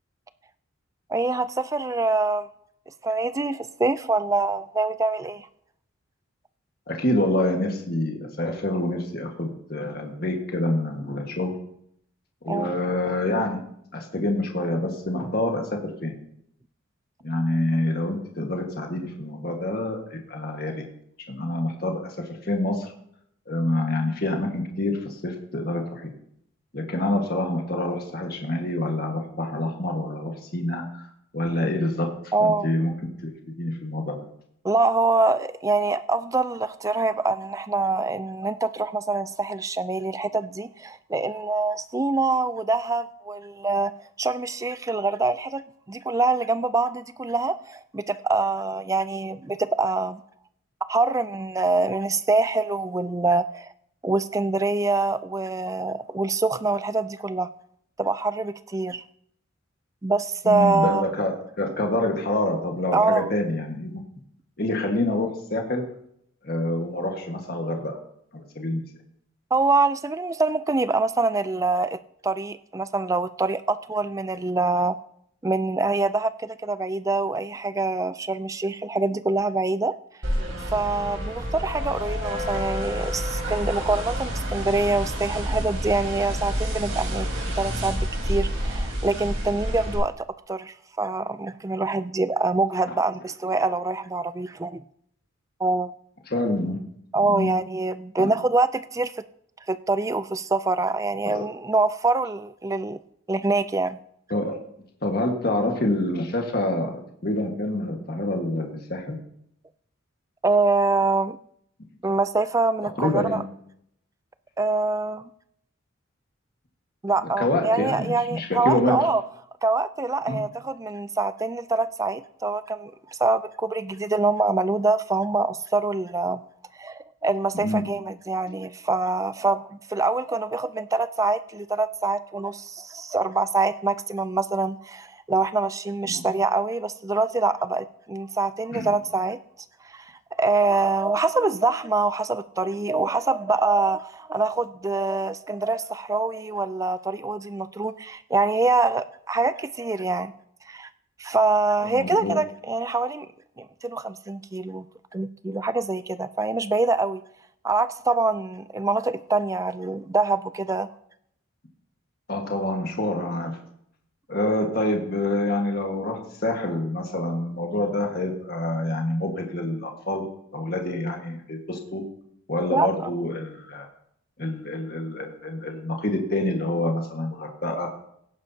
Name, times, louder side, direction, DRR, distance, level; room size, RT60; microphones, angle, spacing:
voice 1, 1.1-2.5 3.0-5.5 12.5-12.7 32.3-32.7 34.6-43.9 44.2-45.6 45.9-50.2 50.9-53.7 54.0-57.5 58.0-59.0 60.0-61.0 62.9-63.3 69.5-75.0 75.4-79.9 80.7-87.3 87.6-94.8 95.6-95.9 97.1-99.2 99.7-103.0 103.3-104.0 110.4-111.4 112.0-113.4 114.6-115.3 117.0-119.2 119.6-126.4 126.8-139.4 139.8-140.1 140.4-150.3 150.7-150.9 151.2-153.3 153.6-154.9 155.1-157.2 157.6-160.9 172.7-173.1, right 3 dB, 15° right, 14 dB, 0.3 m, -25 dB
voice 2, 6.9-11.5 12.4-13.6 13.9-16.1 17.2-20.8 21.3-22.0 22.4-22.9 23.5-25.0 25.2-26.1 26.7-32.9 33.2-34.2 60.4-64.0 64.6-65.8 66.4-68.0 68.3-68.8 96.3-96.8 97.3-97.5 98.2-98.3 101.2-101.5 104.3-104.6 105.0-109.2 113.0-113.4 117.4-119.0 120.3-120.4 127.6-127.8 136.1-136.2 138.7-138.9 151.8-152.3 162.3-163.6 164.3-170.2 170.5-172.0 172.5-173.8 174.4-177.9, left 1 dB, 50° left, 2 dB, 1.5 m, -27 dB
sound 1, 80.2-90.0, equal, 80° right, 4.9 m, -29 dB
17.0 x 9.5 x 2.8 m, 0.71 s
head